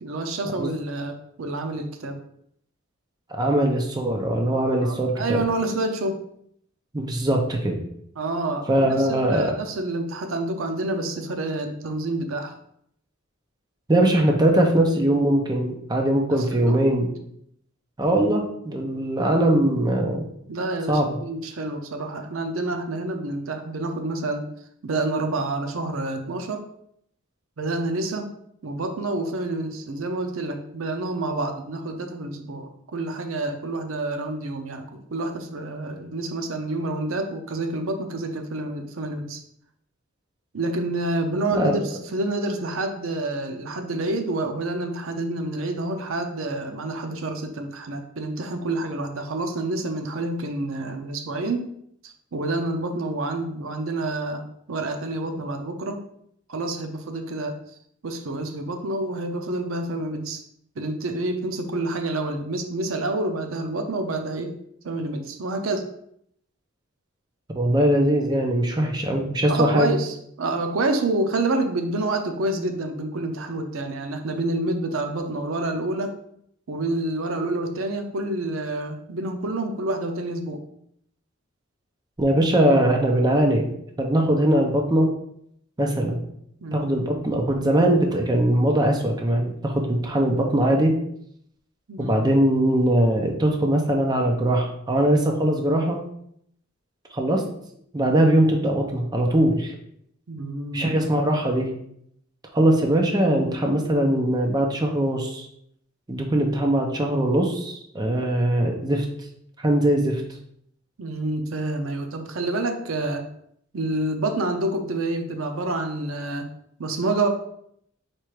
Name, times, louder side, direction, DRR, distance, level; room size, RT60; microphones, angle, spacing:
voice 1, 0.0-2.2 4.8-6.2 8.2-12.6 16.3-16.8 20.5-24.5 24.8-26.6 27.6-28.3 28.6-39.4 40.5-51.7 52.0-56.0 56.5-57.6 58.0-60.4 60.8-64.6 64.8-65.8 69.5-76.1 76.7-80.6 86.6-86.9 91.9-92.2 100.3-100.9 106.4-106.5 111.0-113.3 113.7-116.5 116.8-117.3, right 2 dB, 75° right, 6 dB, 0.6 m, -28 dB
voice 2, 3.3-5.4 6.9-7.8 8.7-9.5 13.9-17.1 18.0-20.3 20.9-21.2 41.5-41.8 67.5-69.9 82.2-83.7 84.0-85.1 85.8-86.2 86.7-90.9 92.0-96.0 97.1-97.4 97.9-99.7 100.7-101.7 102.5-105.5 106.1-109.0 109.6-110.2, right 1 dB, 20° right, 1 dB, 0.6 m, -21 dB
4.4 x 2.5 x 4.7 m, 0.71 s
head